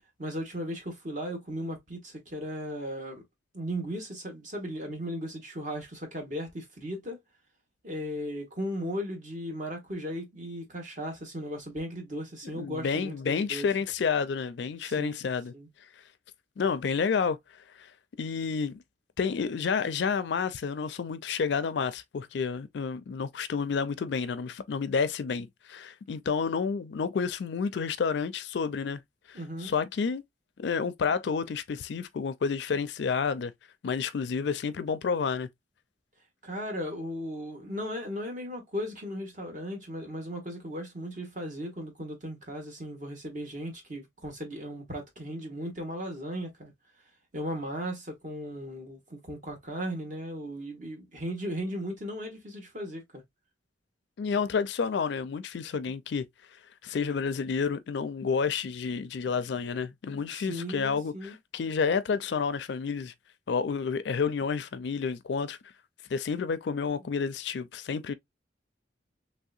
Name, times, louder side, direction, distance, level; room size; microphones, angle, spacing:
voice 1, 0.2-3.2 3.5-7.2 7.8-13.7 14.8-15.2 15.5-15.7 29.3-29.7 36.4-46.7 47.3-53.2 60.3-61.4, equal, 45° right, 1.2 m, -36 dB
voice 2, 12.5-15.5 16.6-17.4 17.8-17.9 18.2-18.8 19.2-29.0 29.3-30.2 30.6-33.5 33.8-35.5 54.2-56.3 56.8-63.1 63.5-65.6 66.1-68.1, left 5 dB, 65° left, 0.4 m, -30 dB
3.2 x 2.7 x 2.3 m
head